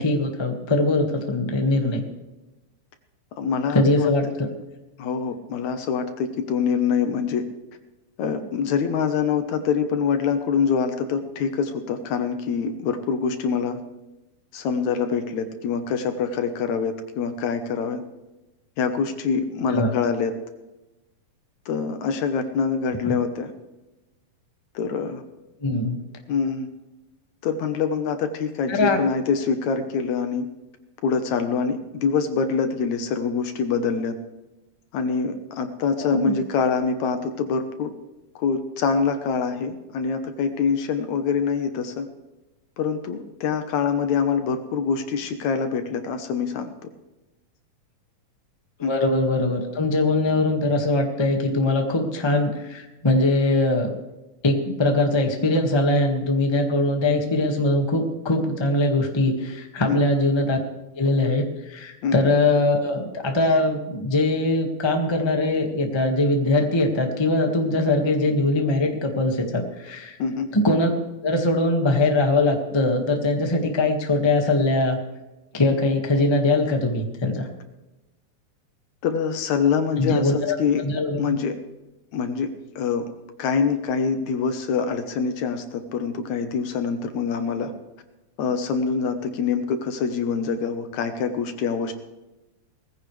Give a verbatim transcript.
ठीक होता. बरोबर होता तो नि निर्णय. मला कधी असं असं वाटतं की वाटतं? हो, हो. मला असं वाटतं की तो निर्णय म्हणजे अ, जरी माझा नव्हता तरी पण वडिलांकडून जो आला तर ठीकच होता. कारण की भरपूर गोष्टी मला समजायला भेटल्यात किंवा कशाप्रकारे कराव्यात किंवा काय कराव्यात, ह्या गोष्टी मला हां. कळाल्यात. तर अशा घटना घडल्या होत्या. तर अ, हं. हं. तर म्हटलं मग आता ठीक आहे, तर जे आ पण आहे ते स्वीकार केलं आणि पुढे चाललो आणि दिवस बदलत गेले, सर्व गोष्टी बदलल्यात आणि आत्ताचा म्हणजे काळ आम्ही पाहतो तर भरपूर खूप चांगला काळ आहे आणि आता काही टेन्शन वगैरे नाहीये तसं. परंतु त्या काळामध्ये आम्हाला भरपूर गोष्टी शिकायला भेटल्यात असं मी सांगतो. हं, हं. बरोबर, बरोबर. तुमच्या बोलण्यावरून तर असं वाटतंय, की तुम्हाला खूप छान म्हणजे अ, एक प्रकारचा एक्सपिरियन्स आलाय आणि तुम्ही त्याकडून त्या एक्सपिरियन्समधून खूप खूप चांगल्या गोष्टी हं, आपल्या जीवनात केलेल्या आहेत. हं, तर हं. अ, आता जे काम करणारे येतात, जे विद्यार्थी येतात किंवा तुमच्यासारखे जे न्यूली मॅरीड कपल्स येतात, हं, हं. तर कोणाला घर सोडून बाहेर राहावं लागतं, तर त्यांच्यासाठी काही छोट्या सल्ल्या किंवा काही खजिना द्याल का तुम्ही त्यांचा? तर सल्ला म्हणजे म्हणजे होतं असाच, ना की बदल म्हणजे म्हणजे अ, काही नाही काही दिवस अ, अडचणीचे असतात, परंतु काही दिवसानंतर मग आम्हाला अ, समजून जातं, की नेमकं कसं जीवन जगावं, काय-काय गोष्टी आवश्यक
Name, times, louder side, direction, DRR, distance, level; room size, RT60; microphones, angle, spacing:
voice 1, 0.0-2.0 3.7-4.5 19.7-19.9 23.0-23.1 25.6-26.0 28.7-29.0 36.0-36.3 48.8-53.9 54.4-60.6 61.0-70.2 70.5-70.9 71.2-75.0 75.5-77.5 80.0-81.4, left 2 dB, 15° left, 2 dB, 0.9 m, -22 dB
voice 2, 3.4-4.1 5.0-7.4 8.2-13.8 14.5-18.0 18.8-20.3 21.7-23.5 24.7-25.2 26.3-26.7 27.4-30.5 31.0-34.2 34.9-37.9 38.4-42.1 42.8-46.7 48.8-48.9 59.9-60.0 62.0-62.2 70.2-70.5 79.0-80.9 81.2-81.6 82.1-82.5 82.8-83.1 83.4-87.7 88.4-91.9, left 6 dB, 70° left, 7 dB, 2.3 m, -25 dB
20.5 x 15.5 x 3.3 m, 1.0 s
omnidirectional pair, 3.6 m